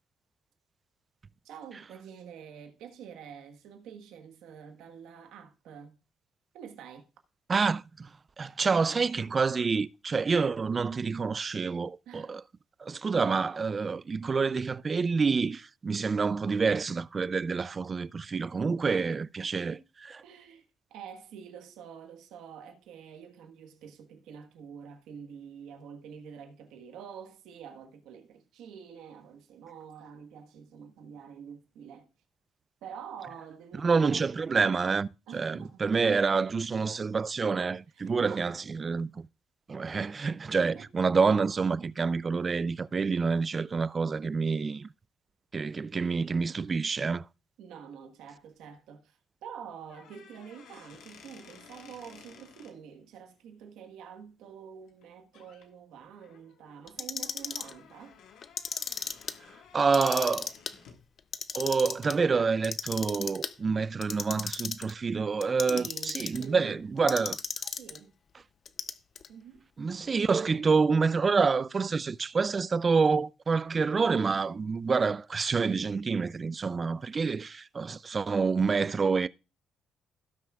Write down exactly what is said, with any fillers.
Ciao Daniele, piacere, sono Patience dalla app. Come stai? Ah, ciao, sai che quasi, cioè io non ti riconoscevo. Oh, Scusa, ma eh, il colore dei capelli mi sembra un po' diverso da quello de- della foto del profilo. Comunque, piacere. Eh sì, lo so, lo so, è che io cambio spesso pettinatura, quindi a volte mi vedrai i capelli rossi, a volte con le treccine, a volte mora, mi piace insomma cambiare il mio stile. Però devo No, no, non c'è dire... problema, eh. Cioè, per me era giusto un'osservazione, figurati, anzi, eh, come- cioè, una donna, insomma, che cambi colore di capelli non è di certo una cosa che mi, che, che- che mi, che mi stupisce, eh. No, no, certo, certo. Però a dirti la verità, anche tu, pensavo sul profilo mi- c'era scritto che eri alto un metro e novanta, ma sei un metro e novanta? Ah, ho davvero hai letto un metro e novanta sul profilo? Eh, Sì, sì, sì, beh, guarda, sì. Mhm. ma sì, io ho scritto un metro, ora forse ci ci può essere stato qualche errore, ma mh, guarda, questione di centimetri, insomma, perché eh, sono un metro e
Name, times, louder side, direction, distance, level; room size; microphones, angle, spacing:
voice 1, 1.4-5.9 6.5-7.1 12.1-12.3 19.7-19.8 20.2-20.6 20.9-32.1 32.8-34.4 35.3-35.9 38.0-38.6 40.6-40.9 47.6-58.2 65.6-66.9 67.1-67.4 67.7-68.1 69.3-69.7, right 7 dB, 90° right, 1.3 m, -47 dB
voice 2, 7.5-8.1 8.4-12.4 12.8-19.8 33.7-39.3 39.7-44.9 45.5-47.2 59.7-60.5 61.5-65.9 66.1-67.3 69.8-79.3, right 5 dB, 35° right, 0.3 m, -27 dB
sound 1, 49.8-52.7 54.9-55.0 55.3-55.7 56.2-61.1, left 7 dB, 80° left, 1.4 m, -55 dB
Clock, 56.9-57.7 58.4-59.3 59.8-60.7 61.2-62.1 62.6-63.5 64.0-64.9 65.4-66.5 67.1-68.0 68.7-69.3, left 6 dB, 50° left, 0.5 m, -35 dB
17.0 x 6.0 x 2.3 m
cardioid pair, 90°, 0 cm